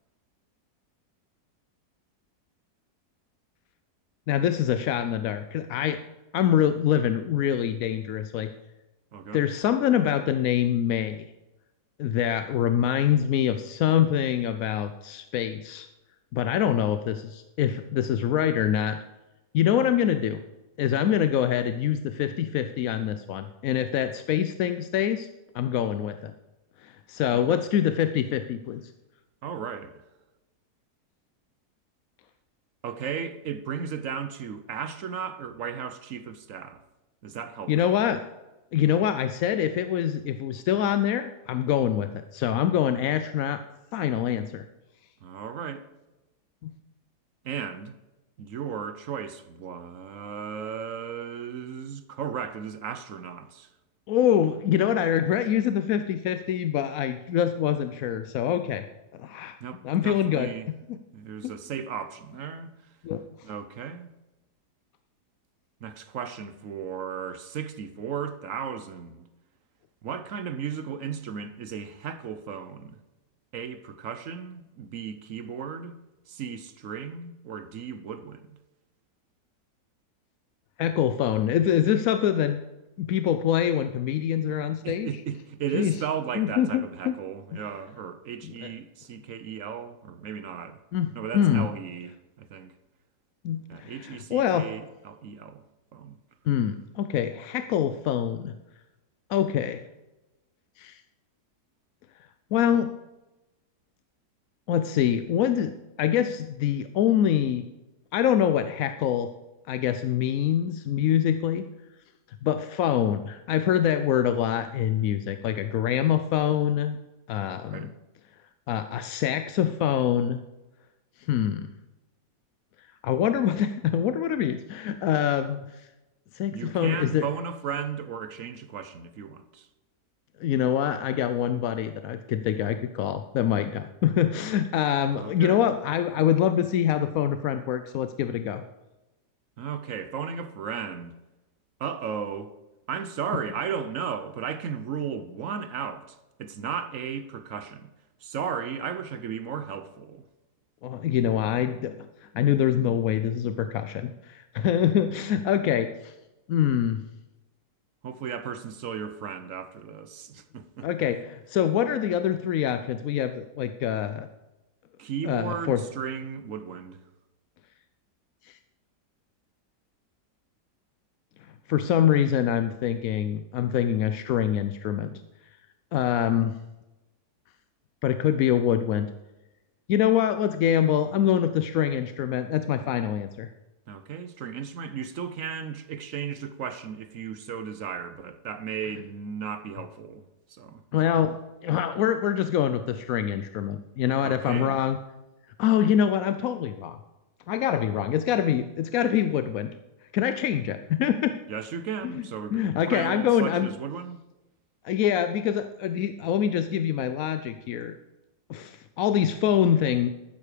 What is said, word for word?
Now this is a shot in the dark because I I'm re- living really dangerously. Okay. There's something about the name May that reminds me of something about space, but I don't know if this is if this is right or not. You know what I'm gonna do is I'm gonna go ahead and use the fifty-fifty on this one. And if that space thing stays, I'm going with it. So let's do the fifty-fifty, please. All right. Okay, it brings it down to astronaut or White House chief of staff. Does that help? You know what? You know what? I said if it was if it was still on there, I'm going with it. So I'm going astronaut, final answer. All right. And your choice was correct. It is astronaut. Oh, you know what? I regret using the fifty-fifty, but I just wasn't sure. So okay. Nope, I'm feeling good. There's a safe option there. Yep. Okay. Next question for sixty-four thousand. What kind of musical instrument is a heckelphone? A, percussion, B, keyboard, C, string, or D, woodwind? Heckelphone. Is, is this something that people play when comedians are on stage? It is spelled like that type of heckle. Yeah, or H E C K E L, or maybe not. No, but that's hmm. L E, I think. Yeah, H E C K L E L. Phone. Hmm. Okay, heckelphone. Okay. Well, let's see. What did, I guess the only I don't know what heckle I guess means musically. But phone, I've heard that word a lot in music, like a gramophone, um, right. uh, a saxophone. Hmm. I wonder what that, I wonder what it means. Um, saxophone. You can is there, phone a friend or exchange a question if you want. You know what? I got one buddy that I could think I could call that might know. um, okay. You know what? I, I would love to see how the phone a friend works, so let's give it a go. Okay, phoning a friend. Uh-oh. I'm sorry, I don't know, but I can rule one out. It's not A, percussion. Sorry, I wish I could be more helpful. Well, you know, I, I knew there was no way this is a percussion. Okay. Hmm. Hopefully that person's still your friend after this. Okay, so what are the other three options? We have, like, uh... keyboard, uh, string, woodwind. For some reason, I'm thinking I'm thinking a string instrument, um, but it could be a woodwind. You know what? Let's gamble. I'm going with the string instrument. That's my final answer. Okay, string instrument. You still can exchange the question if you so desire, but that may not be helpful. So well, we're we're just going with the string instrument. You know what? If okay. I'm wrong, oh, you know what? I'm totally wrong. I gotta be wrong. It's gotta be it's gotta be woodwind. Can I change it? Yes, you can. So okay, I'm going. I'm, is woodwind? Yeah, because uh, let me just give you my logic here. All these phone thing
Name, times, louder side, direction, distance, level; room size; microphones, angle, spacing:
voice 1, 4.3-6.0 6.3-8.5 9.3-11.3 12.0-15.9 16.3-19.0 19.5-20.4 20.8-25.3 25.5-26.3 26.8-28.8 37.7-38.2 38.7-43.6 43.9-44.6 46.6-46.7 54.1-58.8 59.2-59.6 59.8-60.5 60.9-61.0 63.0-63.2 80.8-82.6 83.0-85.1 85.7-85.9 86.4-87.2 88.4-88.5 90.9-91.7 93.4-94.7 96.5-98.5 99.3-99.8 100.8-101.0 102.5-102.9 104.7-105.7 106.0-107.7 108.1-109.3 109.7-111.7 112.4-117.0 117.3-117.9 118.7-120.4 121.2-121.7 122.8-125.9 126.3-127.2 130.4-138.6 150.8-156.1 156.5-157.0 160.8-164.3 165.3-165.8 168.5-168.6 171.7-175.2 175.9-176.5 178.0-179.1 179.9-183.5 190.9-191.3 191.6-195.0 195.6-197.0 197.5-199.7 200.1-201.4 202.0-202.2 202.5-203.7 204.8-207.9 208.5-210.1, left 10 dB, 70° left, 0.9 m, -25 dB
voice 2, 9.1-9.5 27.3-27.6 29.4-30.0 32.8-36.8 37.2-37.9 45.2-45.9 47.4-47.9 48.4-53.7 59.6-60.7 61.1-62.7 63.4-64.1 65.8-69.3 70.0-73.0 73.5-76.0 76.3-78.6 84.8-90.8 91.1-92.7 93.7-95.6 95.9-96.2 117.7-117.9 126.5-129.7 135.1-135.6 139.6-141.1 141.8-142.5 142.9-147.9 148.2-150.2 158.0-160.9 165.0-167.0 183.9-190.8 194.2-194.8 201.5-204.2, right 7 dB, 60° right, 1.0 m, -35 dB
12.0 x 9.6 x 5.0 m
omnidirectional pair, 1.8 m